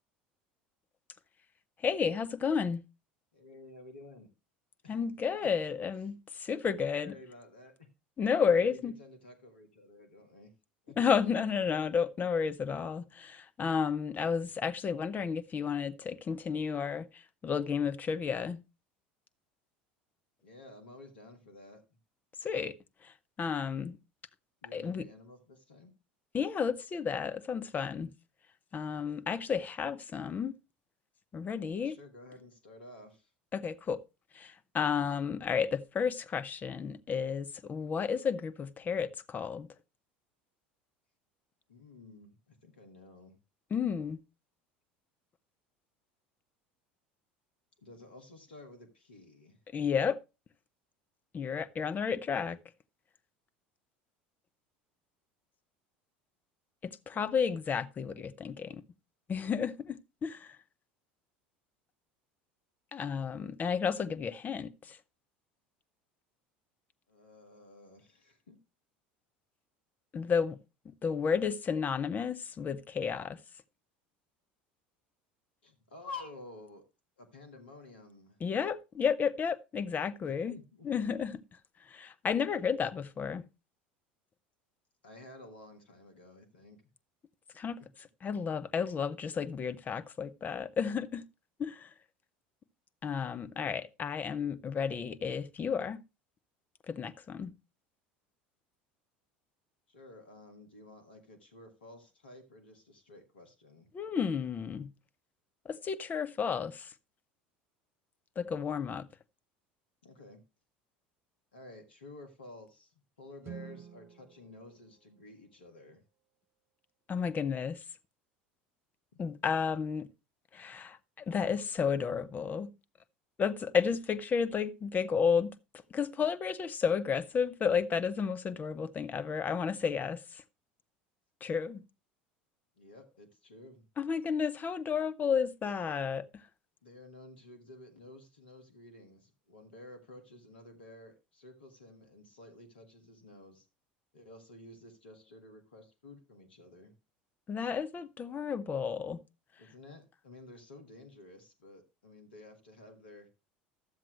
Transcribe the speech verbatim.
Hey, how's it going? Hey, how we doing? I'm good. I'm super good. Sorry about that. No worries. We tend to talk over each other, don't we? Oh, no, no, no, don't, no worries at all. Um, I was actually wondering if you wanted to continue our little game of trivia. Yeah, I'm always down for that. Sweet. Um, You I- want to do we, animals this time? yeah, let's do that. That sounds fun. Um, I actually have some ready. Sure, go ahead and start off. Okay, cool. Um, all right, the first question is, what is a group of parrots called? Hmm, I think I know. Mm, Does it also start with a P? yep, you're you're on the right track. It's probably exactly what you're thinking. Um, and I can also give you a hint. Uh, The the word is synonymous with chaos. oh, a pandemonium. Yep, yep, yep, yep, exactly. I never heard that before. I had a long time ago, I think. It's kind of I love I love just like weird facts like that. Um, all right, I am ready if you are for the next one. Sure, um, do you want like a true or false type or just a straight question? Hmm. Let's do true or false, like a warm up. Okay. All right, true or false? Polar bears are touching noses to greet each other. Oh my goodness. Um, that is so adorable. That's I just pictured like big old because polar bears are so aggressive, but like that is the most adorable thing ever. I want to say yes. True. Yep, it's true. Oh my goodness, how adorable is that? They are known to exhibit nose-to-nose greetings. One bear approaches another bear, circles him, and slightly touches his nose. They also use this gesture to request food from each other. That is adorable. Isn't it? I mean, they're so dangerous, but I mean, they have to have their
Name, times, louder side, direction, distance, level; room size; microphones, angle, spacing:
voice 1, 1.8-2.8 4.9-7.1 8.2-8.9 11.0-18.6 22.4-22.7 23.0-23.1 23.4-24.0 24.7-25.1 26.3-28.1 28.7-30.6 31.3-32.0 33.5-34.0 34.3-39.7 43.7-44.2 49.7-50.2 51.3-52.6 57.1-58.8 59.3-60.6 62.9-65.0 70.1-70.6 71.0-73.4 78.4-80.6 80.8-81.4 81.9-83.5 87.5-87.8 88.2-91.3 91.6-91.9 93.0-96.0 96.9-97.5 103.9-104.9 105.6-106.9 108.4-109.1 117.1-117.8 119.2-120.1 120.5-122.7 123.4-125.5 125.9-130.4 131.4-131.8 134.0-136.3 147.5-149.2, left 6 dB, 30° left, 0.8 m, -32 dB
voice 2, 3.3-4.3 4.8-5.0 5.3-5.7 6.0-6.1 6.9-7.9 8.5-10.5 10.8-11.0 20.4-21.8 24.6-25.9 31.8-33.3 41.7-43.4 47.8-49.6 67.1-68.6 75.6-76.8 77.2-78.4 80.5-80.9 85.0-86.8 87.8-87.9 99.9-103.9 110.0-110.4 111.5-116.0 119.1-119.2 132.8-133.9 136.8-143.7 144.1-146.9 149.6-153.3, left 2 dB, 80° left, 1.9 m, -52 dB
Guitar, 113.4-116.0, right 9 dB, 45° right, 0.7 m, -50 dB
12.5 x 7.5 x 3.1 m
hypercardioid pair, 75°, 5 cm